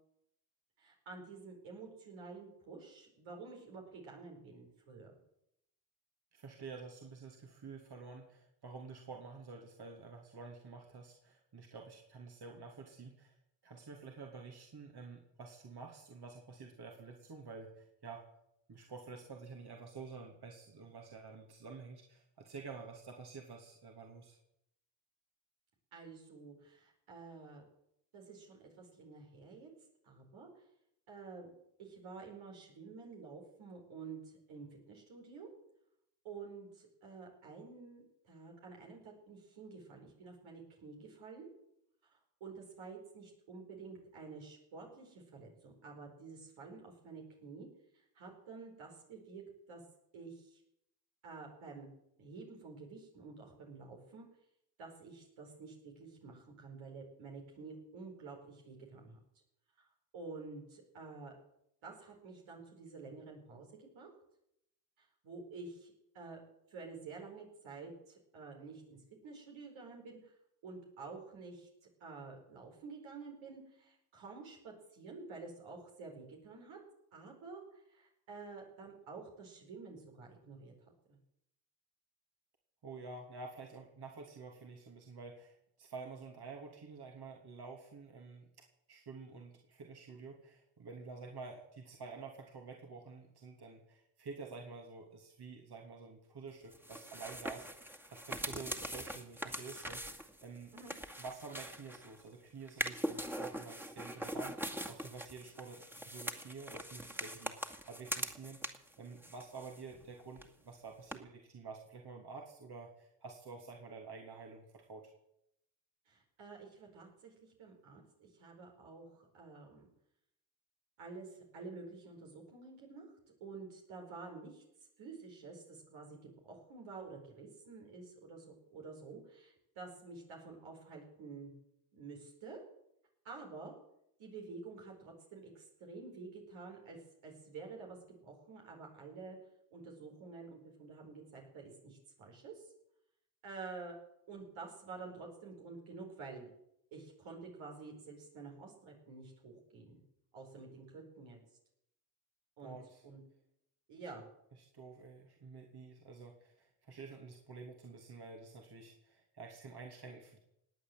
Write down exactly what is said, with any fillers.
an diesem emotionalen Push, warum ich überhaupt gegangen bin früher. Ich verstehe, also hast du 'n bisschen das Gefühl verloren, warum du Sport machen solltest, weil du's einfach so lange nicht gemacht hast. Und ich glaube, ich kann das sehr gut nachvollziehen. Kannst du mir vielleicht mal berichten, ähm, was du machst und was auch passiert ist bei der Verletzung? Weil, ja, im Sport verletzt man sich ja nicht einfach so, sondern meistens irgendwas ja damit zusammenhängt. Erzähl gerne mal, was ist da passiert? Was, äh, war los? Also, äh, das ist schon etwas länger her jetzt, aber, äh, ich war immer schwimmen, laufen und im Fitnessstudio und, äh, einen Tag an einem Tag bin ich hingefallen. Ich bin auf meine Knie gefallen und das war jetzt nicht unbedingt eine sportliche Verletzung, aber dieses Fallen auf meine Knie hat dann das bewirkt, dass ich, äh, beim Heben von Gewichten und auch beim Laufen, dass ich das nicht wirklich machen kann, weil, äh, meine Knie unglaublich wehgetan hat. Und, äh, das hat mich dann zu dieser längeren Pause gebracht, wo ich, äh, für eine sehr lange Zeit, äh, nicht ins Fitnessstudio gegangen bin und auch nicht, äh, laufen gegangen bin, kaum spazieren, weil es auch sehr wehgetan hat, aber, äh, dann auch das Schwimmen sogar ignoriert hatte. Oh ja, ja, vielleicht auch nachvollziehbar, finde ich so 'n bisschen, weil es war immer so 'ne Dreierroutine, sage ich mal, Laufen, ähm, Schwimmen und Fitnessstudio. Und wenn da, sage ich mal, die zwei anderen Faktoren weggebrochen sind, dann fehlt ja, sage ich mal so ist wie, sage ich mal, so 'n Puzzlestück, was allein da ist, was kein Puzzle ist. Ähm, was war mit deinen Knie jetzt los? Also Knie ist natürlich sehr interessant, auch so fast jede Sportart so Knie, die halbwegs funktionieren. Ähm, was war bei dir der Grund, was da passiert mit den Knien? Warst du vielleicht mal beim Arzt oder hast du auf, sage ich mal, deine eigene Heilung vertraut? Äh, ich war tatsächlich beim Arzt. Ich habe auch, ähm, alles alle möglichen Untersuchungen gemacht und da war nichts Physisches, das quasi gebrochen war oder gerissen ist oder so oder so, das mich davon aufhalten müsste. Aber die Bewegung hat trotzdem extrem wehgetan, als als wäre da was gebrochen, aber alle Untersuchungen und Befunde haben gezeigt, da ist nichts Falsches. Äh, und das war dann trotzdem Grund genug, weil ich konnte quasi selbst meine Haustreppen nicht hochgehen, außer mit den Krücken jetzt. Und Boah, und ja, echt doof, ey, mit Knees. Also, verstehe schon das Problem jetzt so 'n bisschen, weil das natürlich, ja, extrem einschränkend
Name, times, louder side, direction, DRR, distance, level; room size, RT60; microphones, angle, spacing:
voice 1, 0.8-5.1 25.9-27.6 28.1-29.7 30.0-30.6 31.1-31.5 31.8-35.5 36.2-41.5 42.1-47.7 47.9-49.4 49.7-49.8 50.1-50.6 51.2-51.9 52.2-54.3 54.8-59.2 59.8-59.9 60.1-61.3 61.8-64.1 65.0-66.4 66.7-70.3 70.6-71.7 72.0-76.8 77.1-80.7 81.1-81.2 100.7-100.9 116.1-119.9 121.0-123.1 123.4-124.6 125.0-131.5 131.9-132.6 133.2-133.7 134.2-137.0 137.2-139.4 139.7-142.7 143.4-143.9 144.3-146.5 146.9-150.0 150.3-151.4 152.6-152.8 153.0-153.2 153.9-154.2, right 4 dB, 80° right, 0 dB, 4.9 m, -50 dB
voice 2, 6.3-13.3 13.6-18.2 18.7-24.4 82.8-88.5 88.9-100.7 101.2-115.1 152.6-153.0 154.5-160.4, right 4 dB, 55° right, 1 dB, 2.9 m, -50 dB
sound 1, 96.7-102.2 102.7-108.9 109.2-110.1 110.4-110.5 111.1-111.2, equal, 5° right, 2.1 m, -42 dB
18.5 x 9.1 x 7.9 m, 0.78 s
hypercardioid pair, 45°, 47 cm